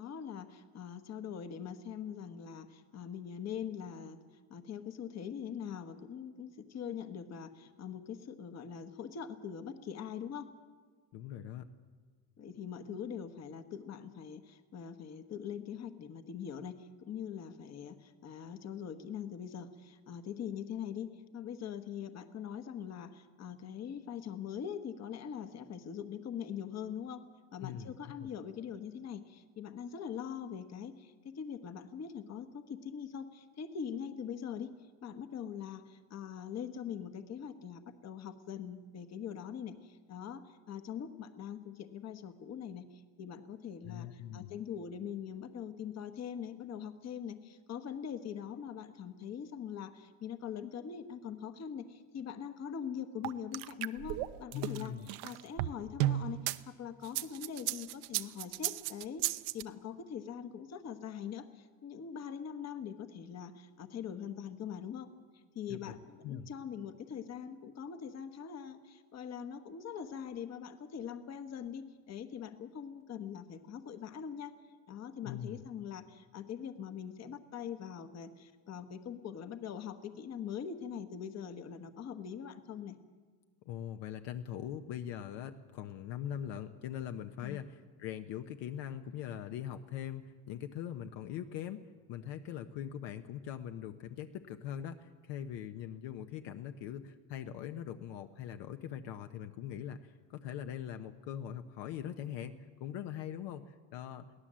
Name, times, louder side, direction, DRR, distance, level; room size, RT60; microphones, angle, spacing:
voice 1, 0.0-4.2 4.5-10.5 12.4-27.2 27.5-34.7 35.0-54.9 55.2-74.5 74.9-83.0 87.4-87.7, left 8 dB, 30° left, 9 dB, 1.3 m, -43 dB
voice 2, 11.1-11.7 27.6-27.9 28.2-28.3 43.8-44.6 54.5-55.1 65.7-66.0 66.2-66.5 75.2-75.6 83.6-91.8 92.1-104.3, left 10 dB, 60° left, 7 dB, 1.1 m, -42 dB
sound 1, 53.2-56.6 57.0-59.6, right 15 dB, 85° right, 1.0 m, -34 dB
23.0 x 17.0 x 7.6 m, 1.5 s
cardioid pair, 155°, 50 cm